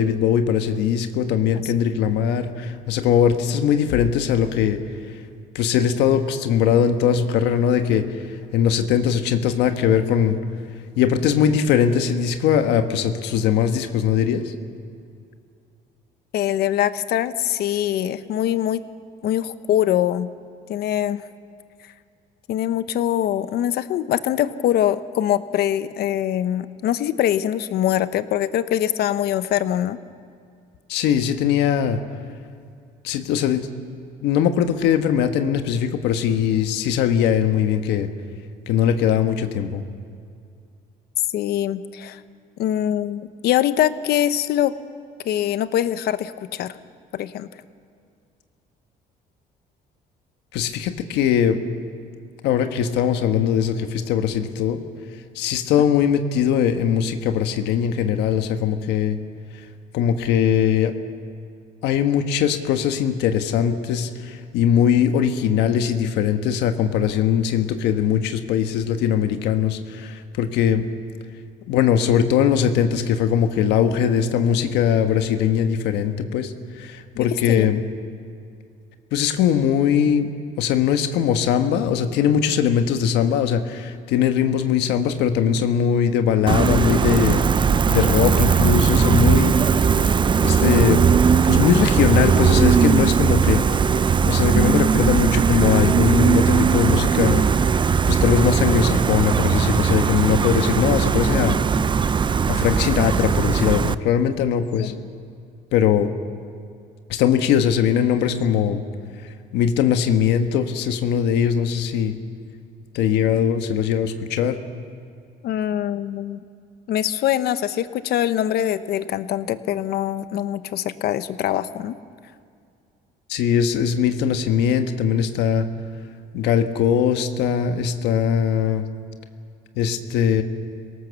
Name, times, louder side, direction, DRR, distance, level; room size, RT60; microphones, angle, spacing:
voice 1, 0.0-4.8 5.1-5.2 5.5-10.4 11.0-14.5 30.9-32.0 33.0-33.7 34.2-38.1 38.7-39.8 50.5-51.6 52.4-54.8 55.3-59.2 59.9-60.9 61.8-70.9 71.7-77.8 79.1-80.3 80.6-89.5 90.4-91.0 91.4-93.8 94.2-97.8 98.1-101.6 102.5-104.9 105.7-106.1 107.1-108.8 109.2-112.1 112.9-114.6 123.3-125.7 126.3-128.8 129.7-130.4, left 8 dB, 85° left, 7 dB, 1.4 m, -20 dB
voice 2, 16.3-18.8 19.2-20.3 20.7-21.2 22.5-30.0 41.3-42.2 42.6-44.7 45.2-46.7 47.1-47.5 77.1-77.7 104.8-105.0 115.4-116.4 116.9-121.9, left 11 dB, 70° left, 13 dB, 1.0 m, -23 dB
Gull seagull, 86.5-103.9, right 6 dB, 30° right, 0.6 m, -18 dB
26.0 x 18.0 x 7.1 m, 2.3 s
cardioid pair, 110°, 17 cm